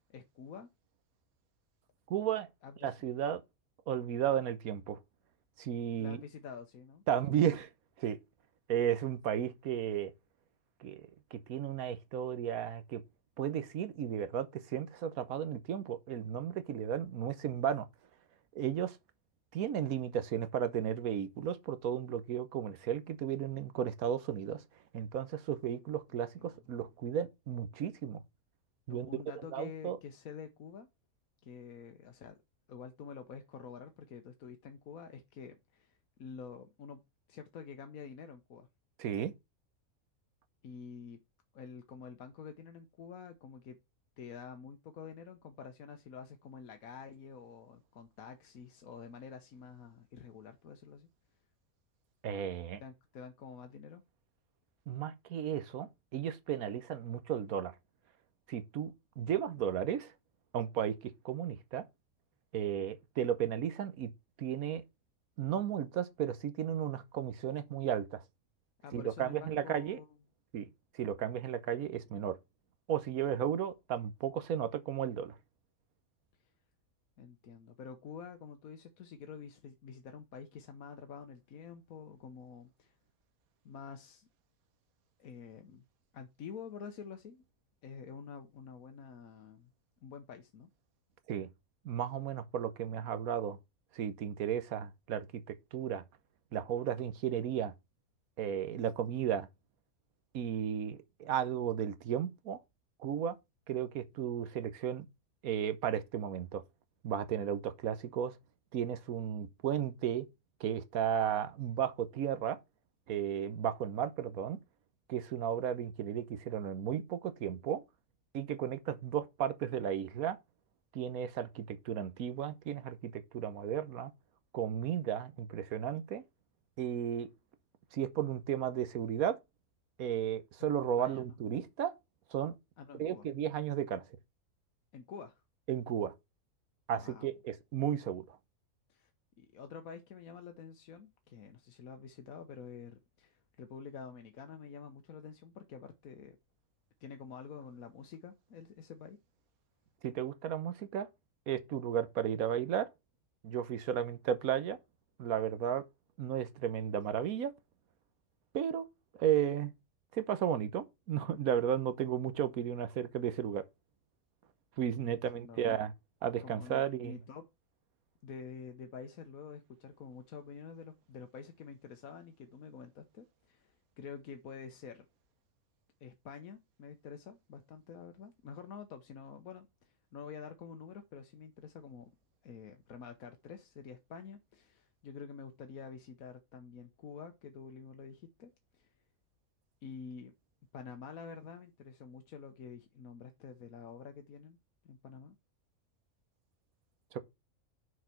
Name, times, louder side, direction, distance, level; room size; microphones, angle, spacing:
voice 1, 0.1-0.7 2.6-2.9 6.0-7.0 26.4-26.6 28.9-30.9 31.4-32.4 32.7-37.0 37.3-38.7 40.6-41.2 41.5-43.8 44.2-51.1 52.8-54.0 68.8-70.1 77.2-82.9 83.6-84.3 85.2-85.8 86.1-87.4 87.8-89.7 90.0-90.7 131.0-131.4 132.8-133.3 134.9-135.4 137.0-137.3 138.9-139.1 139.4-146.4 147.0-149.2 165.0-165.8 166.4-167.4 168.2-175.1 176.0-182.1 182.4-188.9 189.8-190.3 190.7-194.6 194.8-195.3, left 6 dB, 75° left, 1.3 m, -48 dB
voice 2, 2.1-2.5 2.8-3.4 3.9-5.0 5.6-6.2 7.1-7.7 8.0-8.2 8.7-10.1 10.8-13.0 13.4-17.9 18.5-19.0 19.5-24.6 24.9-28.2 28.9-29.1 29.5-30.0 39.0-39.3 52.2-52.8 54.9-57.7 58.5-60.1 60.5-61.9 62.5-64.1 64.4-64.8 65.4-68.2 68.9-70.0 70.5-70.7 70.9-72.4 72.9-75.4 91.3-91.5 91.8-93.6 93.9-96.0 96.5-97.7 98.4-99.5 100.3-102.6 103.0-103.4 103.7-105.1 105.4-106.6 107.0-108.4 108.7-110.3 110.6-112.6 113.1-114.6 115.1-117.8 118.3-120.4 120.9-124.1 124.5-126.2 126.8-127.3 127.9-129.4 130.0-131.9 132.3-132.6 133.0-134.0 135.7-136.1 136.9-138.4 150.0-151.1 151.5-152.9 153.4-154.8 155.2-155.8 156.2-157.5 158.5-158.9 159.2-159.7 160.1-163.6 164.8-165.9 166.2-167.2 197.1-197.2, right 9 dB, 75° right, 1.3 m, -34 dB
6.4 x 4.7 x 5.7 m
omnidirectional pair, 1.5 m